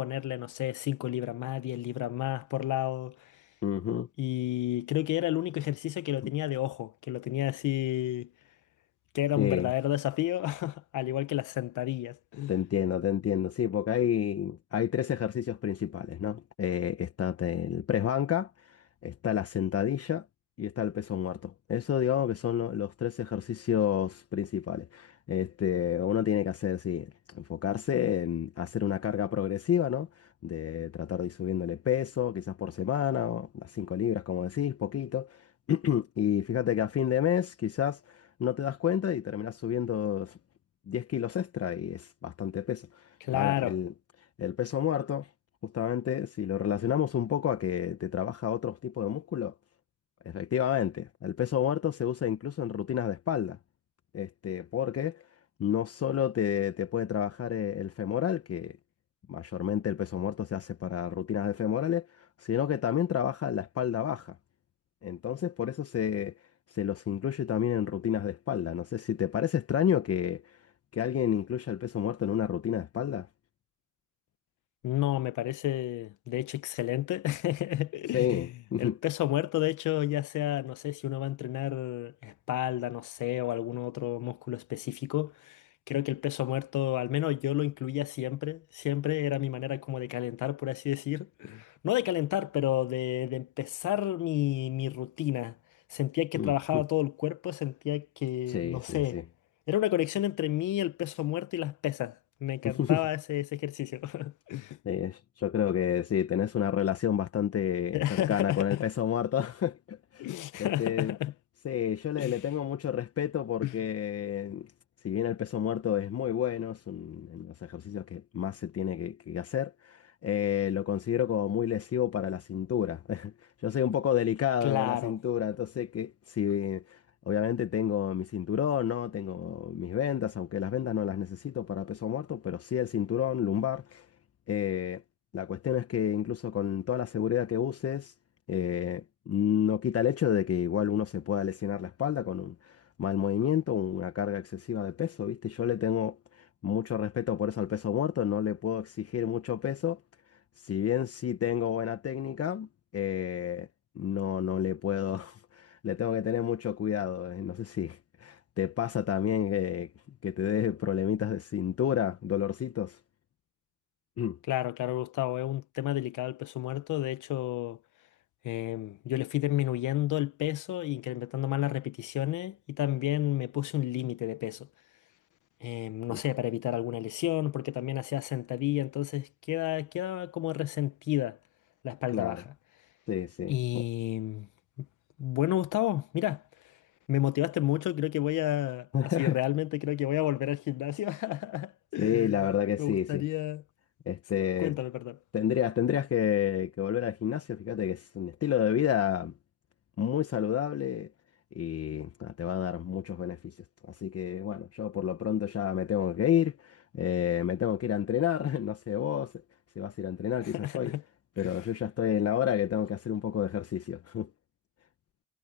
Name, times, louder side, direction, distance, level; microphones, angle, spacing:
voice 1, 0.0-3.3 4.2-8.3 9.1-12.5 43.2-43.8 74.8-78.5 78.8-95.6 95.9-99.2 99.7-104.8 107.9-108.8 110.2-111.3 112.2-112.4 113.6-113.7 124.6-125.2 164.5-167.8 168.4-174.7 175.6-181.4 181.8-182.5 183.5-184.5 184.8-184.9 185.2-186.4 187.1-192.5 192.8-193.6 194.6-195.2 210.4-211.0 211.4-211.6, left 14 dB, 80° left, 1.1 m, -31 dB
voice 2, 3.6-4.1 9.4-9.7 12.5-20.3 20.6-40.4 40.9-43.9 44.4-45.3 45.6-49.5 50.2-53.6 54.1-55.2 55.6-58.8 59.3-64.4 65.0-66.3 66.7-70.6 70.9-73.3 78.1-79.0 96.3-96.8 98.5-99.2 102.6-103.0 104.8-110.3 110.6-111.1 111.6-114.7 115.0-123.3 123.6-127.0 127.3-134.0 134.5-135.0 135.3-138.1 138.5-150.0 150.6-152.7 152.9-153.7 153.9-159.9 160.2-163.0 164.2-164.4 176.1-176.2 182.1-182.4 183.1-183.5 188.9-189.4 192.0-193.2 194.1-194.8 195.3-199.3 200.0-201.1 201.5-203.5 203.8-209.3 209.8-210.9 211.4-214.3, left 10 dB, 50° left, 1.2 m, -30 dB
cardioid pair, 90°, 30 cm